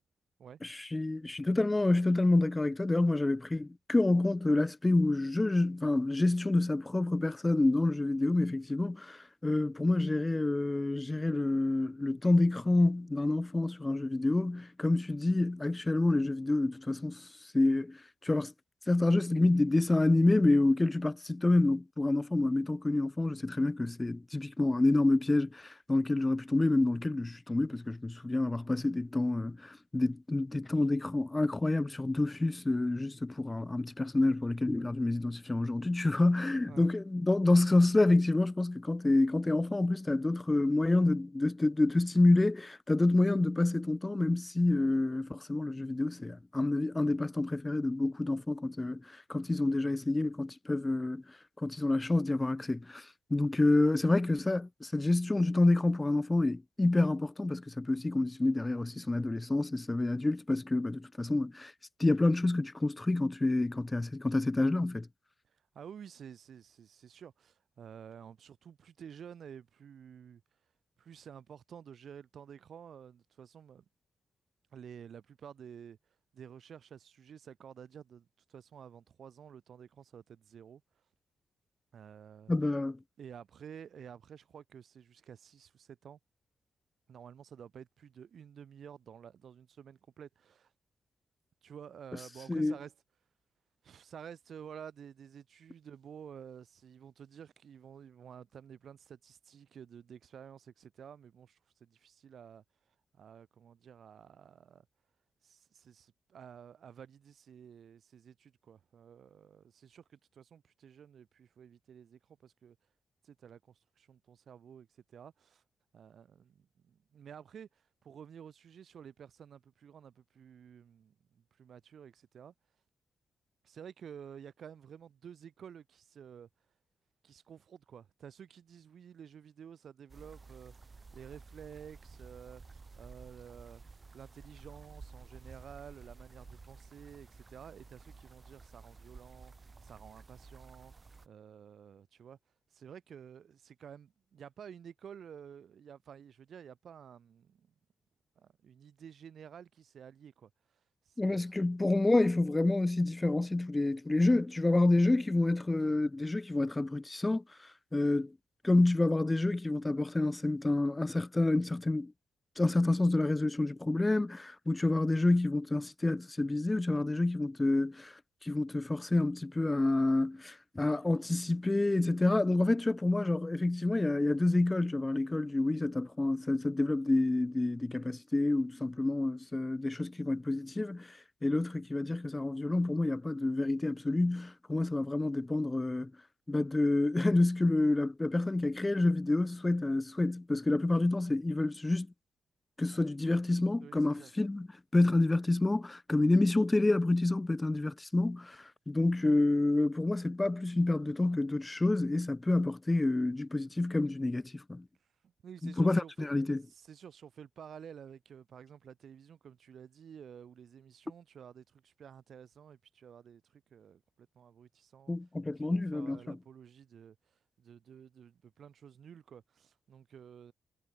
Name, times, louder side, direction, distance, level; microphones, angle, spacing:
voice 1, 0.6-17.3 17.5-18.5 18.9-51.2 51.6-53.1 53.3-61.7 62.0-65.1 82.5-83.0 92.5-92.7 151.2-157.4 157.9-158.3 158.6-162.1 162.6-168.1 168.4-181.1 181.4-186.1 186.5-192.1 192.8-194.7 194.9-204.8 205.6-206.6 215.1-216.4, left 2 dB, 20° left, 0.6 m, -28 dB
voice 2, 65.5-70.4 71.0-73.9 74.7-76.0 76.3-80.8 81.9-82.5 83.2-86.2 87.1-90.7 91.6-92.9 93.8-102.6 103.1-104.9 105.4-112.8 113.2-115.6 115.9-122.5 123.6-126.5 127.2-139.5 139.8-140.9 141.3-142.4 142.7-147.7 148.4-150.5 151.1-151.5 170.9-171.3 193.8-194.3 205.2-206.3 206.7-215.2 215.6-220.5, right 8 dB, 65° right, 5.2 m, -51 dB
sound 1, 130.1-141.3, right 4 dB, 35° right, 3.9 m, -53 dB
cardioid pair, 85°, 0 cm